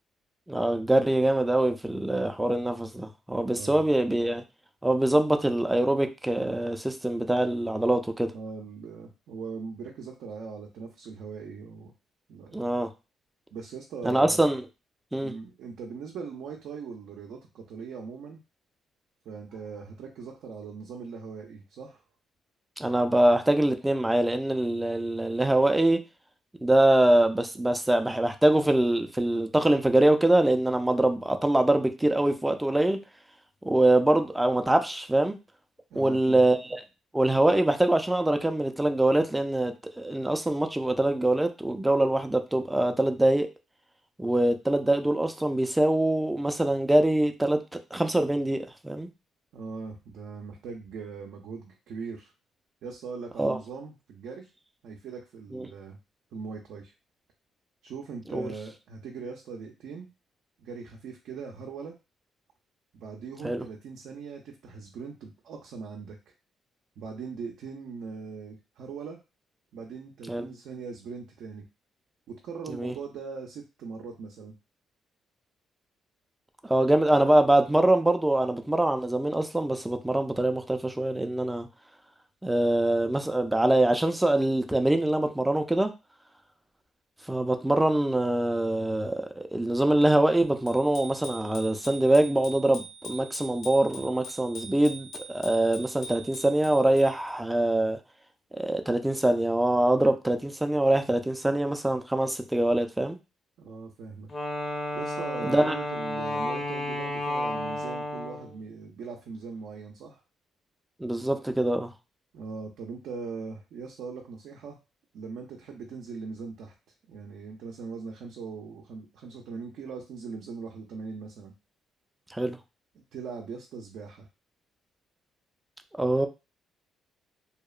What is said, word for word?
اه الجري جامد أوي في ال- حوار النفس ده، هو بس هو اه. بي بي هو بيظبط الايروبيك سيستم بتاع العضلات وكده. اه ال- هو بيركز اكتر على على التنفس الهوائي هو. لا. اه بس يا انا اسطى، اصلا. مم. م، انت بالنسبه للمواي تاي والرياضات القتاليه عموما، فانت هتركز اكتر على النظام اللاهوائي صح؟ انا بحتاج الاتنين معايا، لان ال- ال- الهوائي ده بس بس بح- بحتاجه في ال... في الطاقه الانفجاريه وكده، لان انا لما اضرب اطلع ضرب كتير قوي في وقت قليل، وبرضه او ما اتعبش فاهم. اه فاهم. وال... والهوائي بحتاجه عشان اقدر اكمل الثلاث جولات، لان ان اصلا الماتش بيبقى ثلاث جولات، والجوله الواحده بتبقى ثلاث دقايق، والثلاث دقايق دول اصلا بيساووا مثلا جري تلات خمسة وأربعين دقيقه فاهم. اه ده محتاج آه، مجهود كبير. يس اقول لك على اه. نظام في الجري هيفيدك في ال- في المواي تاي. شوف انت، قول. هتجري يا اسطى دقيقتين جري خفيف كده هرولة، بعديهم حلو. ثلاثين ثانية تفتح سبرنت بأقصى ما عندك، بعدين دقيقتين آه، هرولة، بعدين حلو. ثلاثين ثانية سبرنت تاني، وتكرر جميل. الموضوع ده ست مرات مثلا. اه جامد. انا بقى بتمرن برضو، انا بتمرن على نظامين اصلا، بس بتمرن بطريقه مختلفه شويه، لان انا آه مثلا على عشان ص- التمارين اللي انا بتمرنه كده، فبتمرن آه النظام اللاهوائي بتمرنه مثلا على الساند باج، بقعد اضرب ماكسيمم باور ماكسيمم سبيد آه مثلا ثلاثين ثانيه واريح آه آه، ثلاثين ثانيه، واضرب ثلاثين ثانيه واريح ثلاثين ثانيه، مثلا خمس ست جولات فاهم. اه فاهمك. يسطا ده رياضة المواي تاي دي برضو فيها نظام، كل واحد مي- بيلعب في نظام معين صح؟ بالظبط كده اه. اه طب انت يسطا اقول لك نصيحة، لما انت تحب تنزل لميزان تحت، يعني انت مثلا وزنك خمسة وخم... خمسة وثمانين كيلو عايز تنزل لميزان واحد وثمانين مثلا، حلو. تلعب يسطا سباحة. اه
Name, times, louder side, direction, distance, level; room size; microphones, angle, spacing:
voice 1, 0.5-4.4 4.8-8.3 12.5-12.9 14.0-14.6 15.1-15.3 22.8-26.0 26.6-33.0 33.6-35.4 36.0-36.8 37.1-43.5 44.2-49.1 53.4-53.6 55.5-55.7 58.3-58.5 63.4-63.6 70.3-70.5 72.7-72.9 76.6-81.7 82.4-85.9 87.3-98.0 98.6-103.2 105.4-105.8 111.0-111.9 122.3-122.6 126.0-126.3, right 1 dB, 10° right, 0.4 m, -24 dB
voice 2, 8.3-11.9 12.3-12.6 13.5-14.4 15.2-18.4 19.3-22.0 35.9-36.5 49.5-52.3 52.8-54.5 54.8-56.0 56.3-56.9 57.8-60.1 60.6-61.9 62.9-66.2 67.0-69.2 69.7-71.6 72.3-74.6 103.6-104.3 104.9-110.2 112.3-114.8 115.1-116.7 117.0-121.5 123.0-124.3, right 5 dB, 80° right, 0.4 m, -40 dB
Bicycle bell, 90.7-97.3, right 1 dB, 70° left, 0.8 m, -43 dB
Wind instrument woodwind instrument, 104.3-108.6, left 1 dB, 35° left, 0.7 m, -32 dB
2.8 x 2.0 x 2.3 m
cardioid pair, 90°, 0 cm